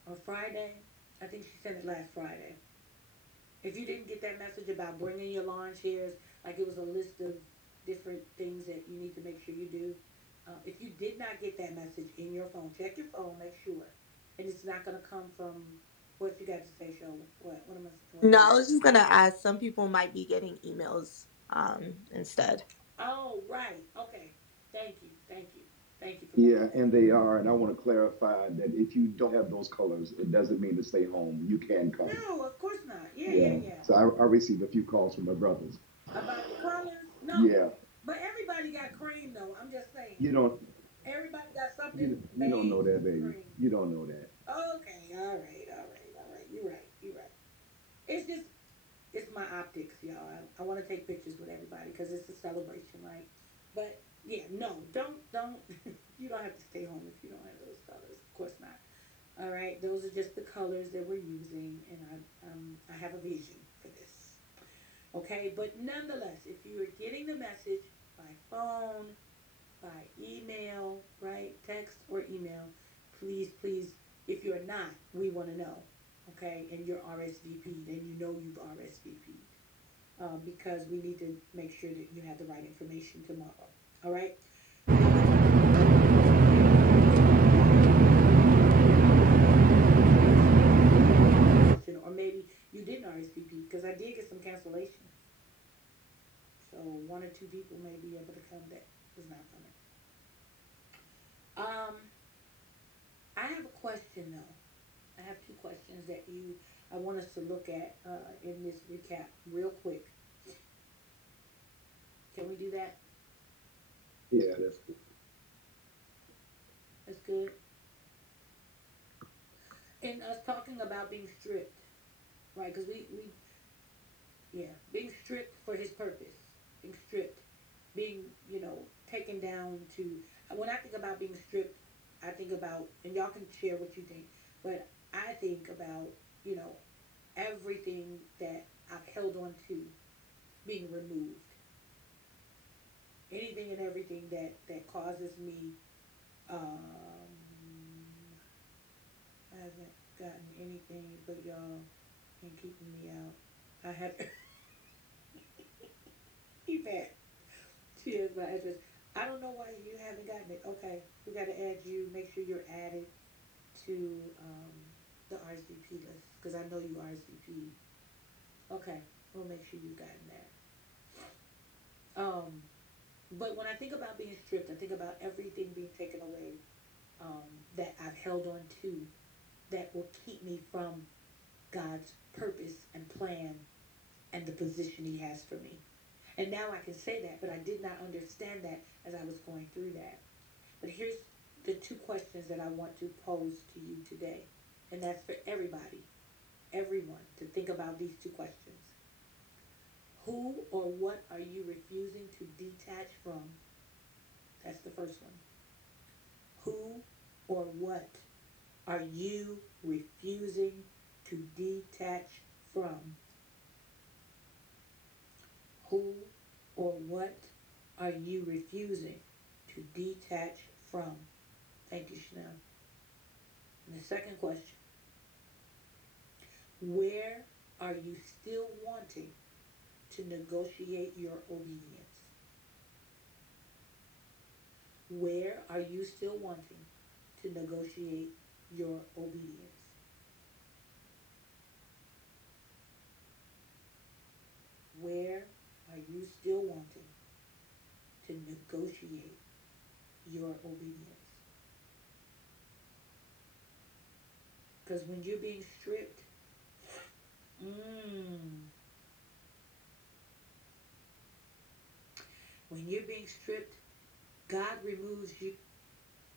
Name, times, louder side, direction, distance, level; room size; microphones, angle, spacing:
voice 1, 0.1-0.8 1.2-2.6 3.6-7.4 7.8-10.0 10.5-13.9 14.4-15.8 16.2-18.5 23.0-24.3 24.7-25.6 26.0-27.0 32.0-33.8 36.1-37.4 38.0-40.3 41.0-42.8 43.2-43.5 44.5-47.3 48.1-48.5 49.1-53.2 53.7-53.9 54.2-59.1 59.4-64.3 64.6-67.8 68.2-69.1 69.8-72.7 73.1-73.9 74.3-75.8 76.4-79.5 80.2-83.7 84.0-85.6 86.5-88.3 90.2-95.1 96.7-98.8 99.2-99.7 101.6-102.1 103.4-104.5 105.2-110.0 110.4-110.6 112.3-112.9 117.1-117.5 119.6-121.7 122.6-123.4 124.5-126.3 126.8-127.3 127.9-131.7 132.2-134.8 135.1-136.1 136.4-136.8 137.4-138.6 138.9-139.9 140.6-141.4 143.3-145.7 146.5-148.4 149.5-149.9 150.2-151.8 152.4-153.3 153.8-154.7 156.7-157.1 157.5-163.1 163.7-164.9 165.3-167.7 168.7-169.0 169.3-170.5 171.1-171.3 172.1-172.7 173.3-176.6 177.2-179.1 179.7-181.0 181.7-183.6 184.3-185.8 186.2-190.2 190.8-191.2 191.6-194.4 194.9-196.0 196.7-198.8 200.2-203.6 204.6-205.4 206.6-207.0 207.5-208.1 208.9-210.8 211.2-212.4 212.7-213.1 215.8-216.3 216.8-217.3 218.0-219.2 219.7-221.2 221.9-222.6 223.9-224.7 226.5-227.5 227.8-229.3 230.1-232.0 235.1-236.8 237.4-238.3 238.7-239.7 244.9-245.5 245.9-247.1 248.2-249.3 250.3-251.1 254.9-256.1 256.8-257.1 257.6-258.7 262.3-263.7 264.5-265.5, right 1 dB, 15° right, 3.7 m, -42 dB
voice 2, 18.2-21.1 21.5-22.6, left 5 dB, 70° left, 0.7 m, -24 dB
voice 3, 26.4-32.2 33.3-33.6 33.9-35.8 36.1-36.5 37.3-37.7 40.2-40.5 41.9-44.3 114.3-114.7, right 2 dB, 70° right, 1.7 m, -27 dB
sound 1, 84.9-91.8, right 3 dB, 45° right, 0.5 m, -19 dB
8.0 x 7.0 x 3.7 m
head